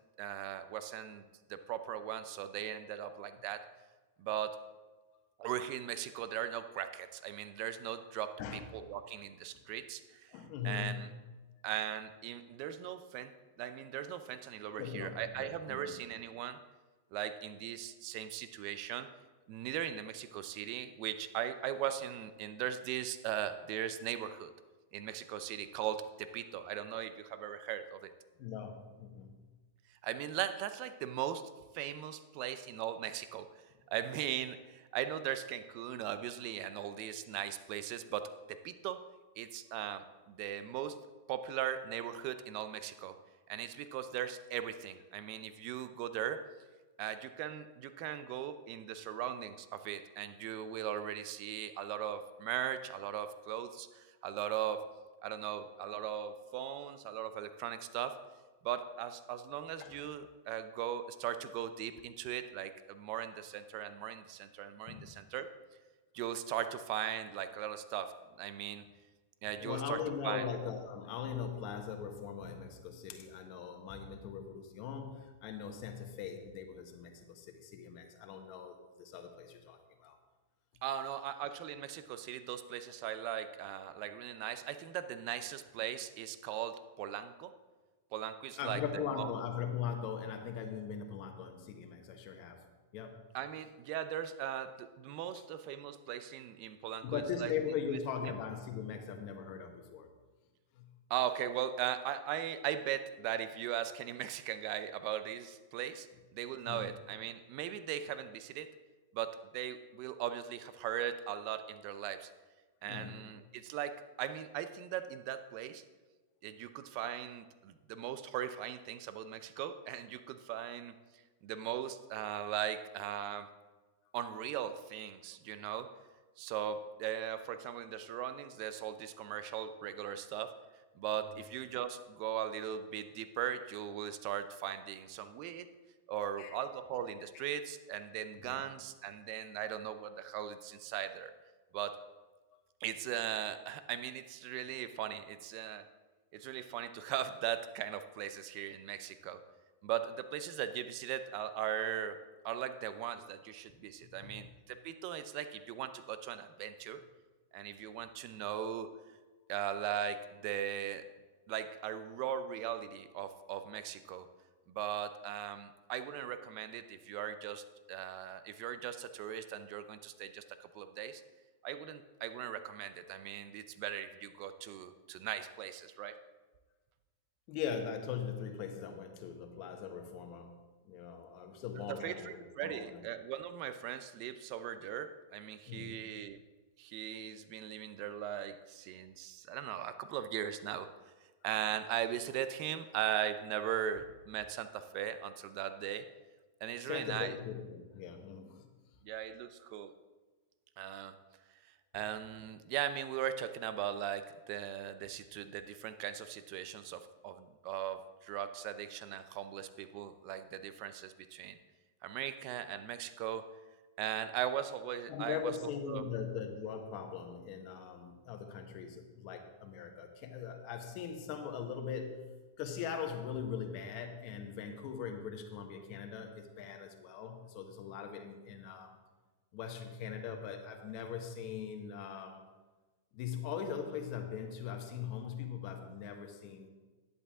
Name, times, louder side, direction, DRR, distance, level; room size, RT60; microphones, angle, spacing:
voice 1, 0.2-1.2 1.5-3.6 4.2-4.6 5.4-10.3 10.6-11.1 11.6-13.3 13.6-16.6 17.1-19.1 19.5-24.5 24.9-28.1 30.0-31.5 31.7-33.5 33.9-39.0 39.4-41.0 41.3-43.2 43.5-46.4 47.0-54.8 55.2-58.2 58.6-65.5 66.1-68.1 68.4-68.8 69.4-70.4 80.8-87.5 88.1-89.3 93.3-97.5 97.9-98.3 101.1-106.1 106.3-108.7 109.1-112.3 112.8-115.8 116.4-120.9 121.4-123.5 124.1-125.9 126.4-130.5 131.0-135.7 136.1-141.3 141.7-142.0 142.8-145.9 146.3-149.4 149.8-152.2 152.4-157.0 157.5-158.9 159.5-161.0 161.5-164.3 164.7-171.2 171.6-176.2 181.9-186.4 186.8-190.9 191.4-196.0 196.6-197.4 199.0-199.9 200.8-201.2 201.9-211.6 212.0-213.5 214.0-216.0, right 11 dB, 50° right, 11 dB, 0.7 m, -39 dB
voice 2, 10.3-11.2 14.8-16.0 28.4-29.5 59.8-59.9 64.9-65.2 69.6-80.2 88.6-93.3 95.3-95.4 97.0-100.1 100.7-101.0 106.7-106.9 112.8-113.3 131.2-131.4 136.4-136.6 138.3-138.7 154.0-154.5 177.5-180.6 180.8-183.1 185.6-186.0 196.8-198.7 215.1-222.2 222.6-229.0 229.5-232.4 233.1-236.7, left 7 dB, 50° left, 5 dB, 1.3 m, -40 dB
10.5 x 8.2 x 3.7 m, 1.3 s
hypercardioid pair, 120°, 0 cm